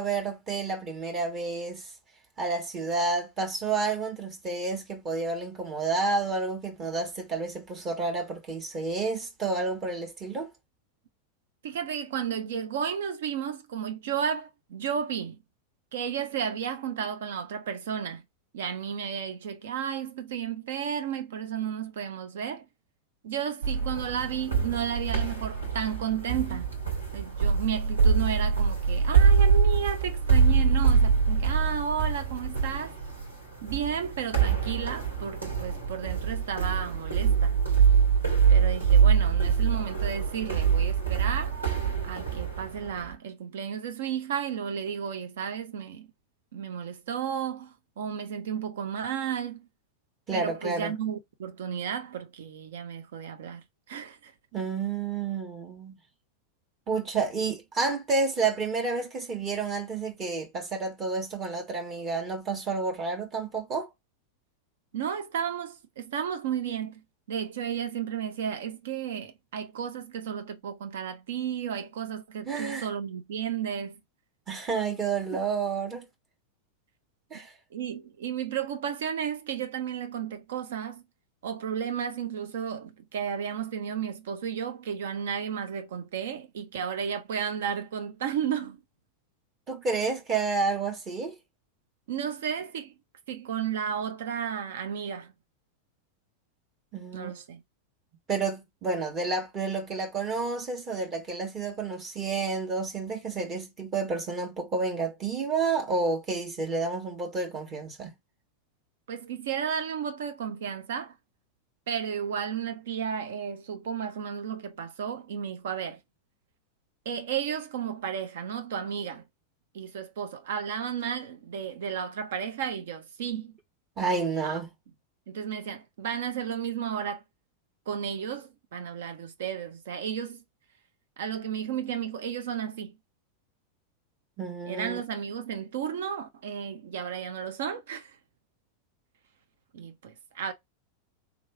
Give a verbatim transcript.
verte la primera vez a la ciudad, ¿pasó algo entre ustedes que podía haberle incomodado, algo que notaste tal vez se puso rara porque hizo esto, algo por el estilo? Fíjate que cuando llegó y nos vimos, como yo, yo vi que ella se había juntado con la otra persona y a mí me había dicho que, ay, es que estoy enferma y por eso no nos podemos ver. Yo sí, cuando la vi, no la vi a lo mejor tan contenta. Yo, mi actitud no era como que, ay, amiga, te extrañé, no, o sea, como que, ah, hola, ¿cómo estás? Bien, pero tranquila, porque pues por dentro estaba molesta. Pero dije, bueno, no es el momento de decirle, voy a esperar a que pase la, el cumpleaños de su hija y luego le digo, oye, ¿sabes? Me, me molestó o me sentí un poco mal. Claro, pero pues ya claro. no hubo oportunidad porque ella me dejó de hablar. Mm. Pucha, y antes, la primera vez que se vieron, antes de que pasara todo esto con la otra amiga, ¿no pasó algo raro tampoco? No, estábamos, estábamos muy bien. De hecho, ella siempre me decía, es que hay cosas que solo te puedo contar a ti o hay cosas que tú solo me entiendes. Ay, qué dolor. Y, y mi preocupación es que yo también le conté cosas o problemas incluso que habíamos tenido mi esposo y yo, que yo a nadie más le conté y que ahora ella puede andar contando. ¿Tú crees que haga algo así? No sé si, si con la otra amiga, no Mm, lo sé. Pero bueno, de la, de lo que la conoces o de la que la has ido conociendo, ¿sientes que sería ese tipo de persona un poco vengativa o qué dices? ¿Le damos un voto de confianza? Pues quisiera darle un voto de confianza, pero igual una tía eh, supo más o menos lo que pasó y me dijo, a ver, eh, ellos como pareja, ¿no? Tu amiga y su esposo, hablaban mal de, de la otra pareja y yo, sí. Ay, no. Entonces me decían, van a hacer lo mismo ahora con ellos, van a hablar de ustedes. O sea, ellos, a lo que me dijo mi tía, me dijo, ellos son así. Eran Mm, los amigos en turno eh, y ahora ya no lo son. Y pues, ah,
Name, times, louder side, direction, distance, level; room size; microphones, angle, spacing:
voice 1, 0.0-1.9 2.4-10.5 50.3-50.9 54.5-56.0 56.9-63.9 72.4-72.9 74.5-76.1 77.3-77.5 89.7-91.4 96.9-97.3 98.3-108.1 124.0-124.7 134.4-135.0, right 4 dB, 30° right, 1.4 m, -30 dB
voice 2, 11.6-15.4 15.9-18.2 18.5-22.7 23.2-26.7 27.1-33.0 33.6-37.6 38.5-41.5 42.0-46.1 46.5-49.7 50.3-54.3 64.9-67.0 67.3-74.0 75.3-75.4 77.7-81.0 81.4-88.8 92.1-92.9 93.3-95.3 97.1-97.6 109.1-111.1 111.9-116.0 117.0-119.2 119.7-123.5 124.4-124.6 125.3-127.2 127.9-130.4 131.2-132.9 134.6-138.2 139.7-140.5, right 8 dB, 60° right, 0.8 m, -33 dB
sound 1, 23.6-43.1, right 6 dB, 80° right, 2.5 m, -24 dB
3.6 x 3.2 x 3.4 m
figure-of-eight pair, 90°, 0 cm